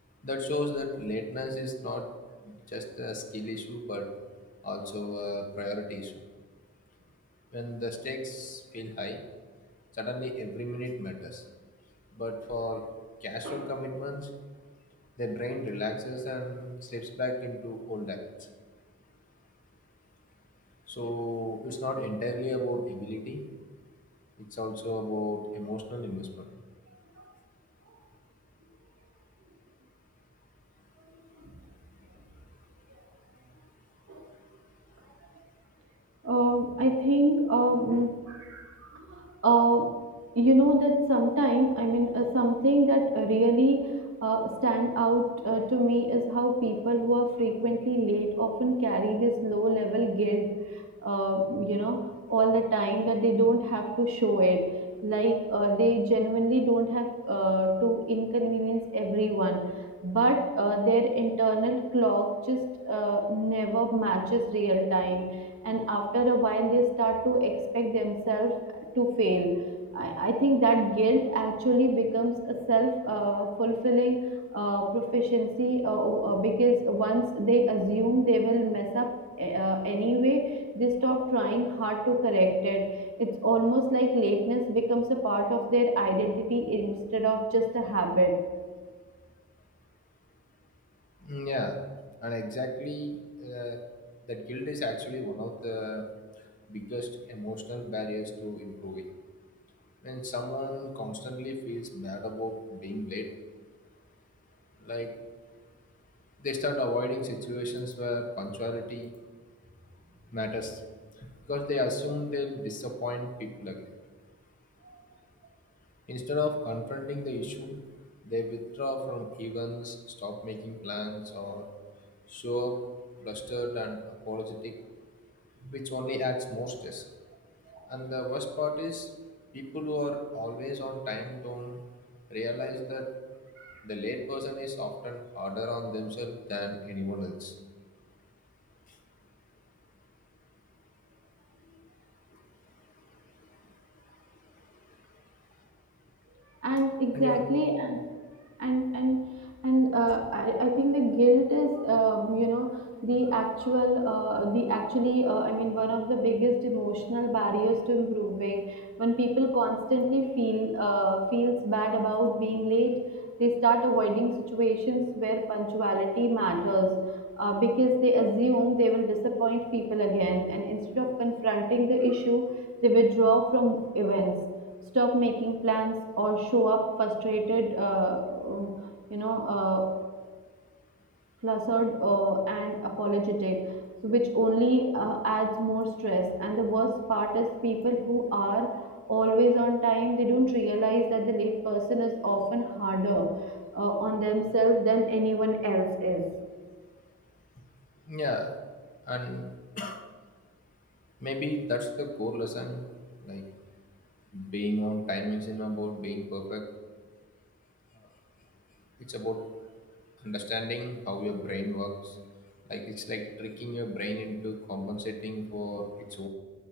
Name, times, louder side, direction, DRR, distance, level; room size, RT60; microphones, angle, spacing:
voice 1, 0.2-2.1 2.4-4.1 4.6-6.1 7.5-9.2 10.0-11.4 12.1-12.8 13.2-14.3 15.2-18.2 20.9-23.5 24.5-26.4 91.2-91.7 92.2-93.8 94.3-96.0 96.7-99.0 100.0-103.3 104.8-105.1 106.4-109.1 110.3-110.8 111.2-113.8 116.1-117.8 118.2-119.9 120.2-121.6 122.3-122.8 123.2-124.0 124.2-124.7 125.7-127.0 127.9-129.1 129.5-131.8 132.3-133.1 133.8-137.5 147.1-147.4 198.1-198.5 199.0-199.4 199.8-200.0 201.2-202.8 203.2-203.4 204.3-206.6 209.1-209.4 210.2-212.2 212.7-216.3, left 1 dB, 40° left, 4 dB, 1.6 m, -34 dB
voice 2, 36.2-39.9 40.3-43.9 44.2-52.0 52.3-54.6 55.0-59.6 60.0-62.6 62.8-65.3 65.6-68.5 69.0-69.6 69.9-74.2 74.5-79.1 79.4-82.9 83.2-88.4 125.6-125.7 133.6-133.7 146.6-148.0 148.6-149.2 149.6-162.9 163.4-166.9 167.4-172.4 172.8-174.3 174.9-178.8 179.1-179.9 181.4-183.6 184.0-196.2, right 1 dB, 70° right, 2 dB, 2.1 m, -25 dB
11.0 x 8.3 x 9.6 m, 1.5 s
head